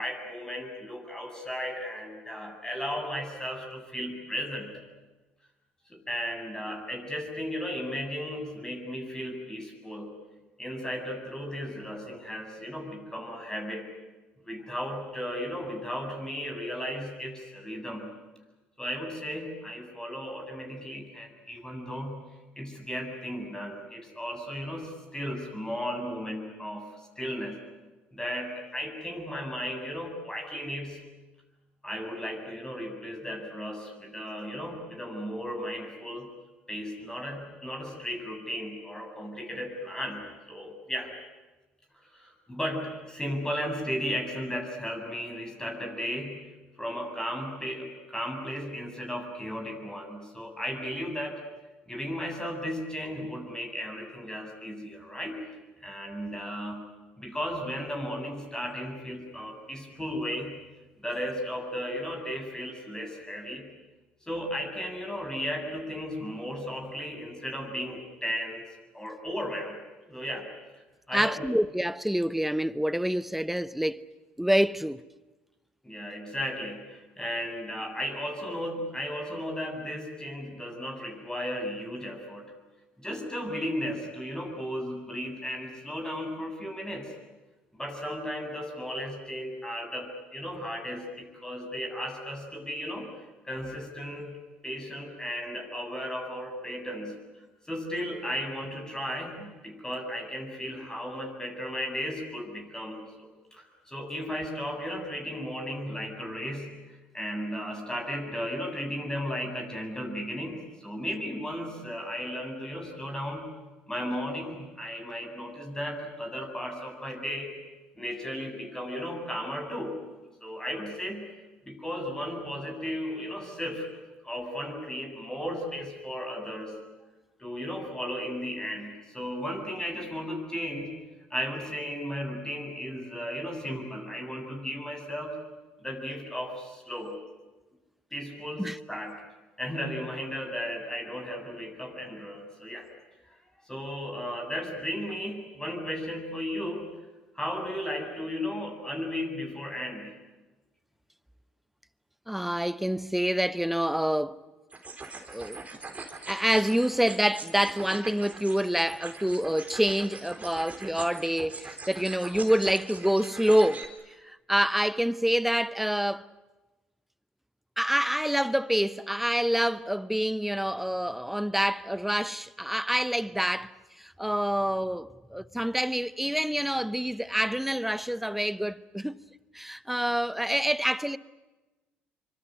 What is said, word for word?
quiet moment, look outside, and uh, allow myself to feel present. So, and uh, adjusting, you know, imagines make me feel peaceful. Inside, the truth is, rushing has, you know, become a habit without, uh, you know, without me realize its rhythm. So I would say I follow automatically, and even though it's get things done, it's also, you know, still small moment of stillness that I think my mind, you know, quietly needs. I would like to, you know, replace that rush with a, you know, with a more mindful pace, not a not a strict routine or a complicated plan. So yeah, but simple and steady action that's helped me restart the day from a calm, pa- calm place instead of chaotic one. So I believe that giving myself this change would make everything just easier, right? And uh, because when the morning start in feels a peaceful way, the rest of the, you know, day feels less heavy. So I can, you know, react to things more softly instead of being tense or overwhelmed. So yeah, I Absolutely, absolutely. I mean, whatever you said is like very true. Yeah, exactly. And uh, I also know I also know that this change does not require huge effort. Just a willingness to, you know, pause, breathe, and slow down for a few minutes. But sometimes the smallest change are the, you know, hardest because they ask us to be, you know, consistent, patient, and aware of our patterns. So still I want to try because I can feel how much better my days could become. So so if I stop, you know, treating morning like a race and uh, started, uh, you know, treating them like a gentle beginning. So maybe once uh, I learn to, you know, slow down my morning, I might notice that other parts of my day naturally become, you know, calmer too. So I would say because one positive, you know, shift often create more space for others to, you know, follow in the end. So one thing I just want to change, I would say, in my routine is, uh, you know, simple. I want to give myself the gift of slow, peaceful start, and a reminder that I don't have to wake up and run. So yeah. So uh, that's bring me one question for you. How do you like to, you know, unwind before end? I can say that, you know, uh, uh, as you said, that that's one thing which you would like uh, to uh, change about your day, that you know you would like to go slow. uh, I can say that uh, I, I I love the pace. I love uh, being, you know, uh, on that rush. I, I like that. Uh, Sometimes even, you know, these adrenal rushes are very good. uh, it, it actually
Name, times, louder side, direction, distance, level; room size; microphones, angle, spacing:
voice 1, 0.0-4.8 5.9-10.1 10.6-13.9 14.4-18.1 18.8-26.9 27.2-27.6 28.1-31.1 31.8-36.3 36.7-41.1 42.1-51.4 51.9-55.5 55.8-56.8 57.2-60.6 61.0-63.7 64.3-68.6 68.9-69.8 70.1-70.5 71.1-71.5 75.8-82.5 83.0-87.1 87.7-93.1 93.4-97.2 97.7-113.5 113.9-117.5 118.0-120.0 120.4-121.3 121.7-123.9 124.2-126.8 127.4-131.0 131.3-135.4 135.8-137.2 138.1-139.2 139.6-142.9 143.6-146.9 147.3-150.1, equal, 10° left, 7.6 m, -35 dB
voice 2, 71.1-74.0 74.4-75.0 138.6-138.8 152.3-154.4 155.3-155.6 156.3-163.9 164.2-166.3 167.8-179.2 179.5-181.2, equal, 5° right, 0.9 m, -27 dB
sound 1, 154.7-163.8, right 3 dB, 25° right, 4.3 m, -42 dB
25.5 x 25.0 x 8.3 m
hypercardioid pair, 55°, 5 cm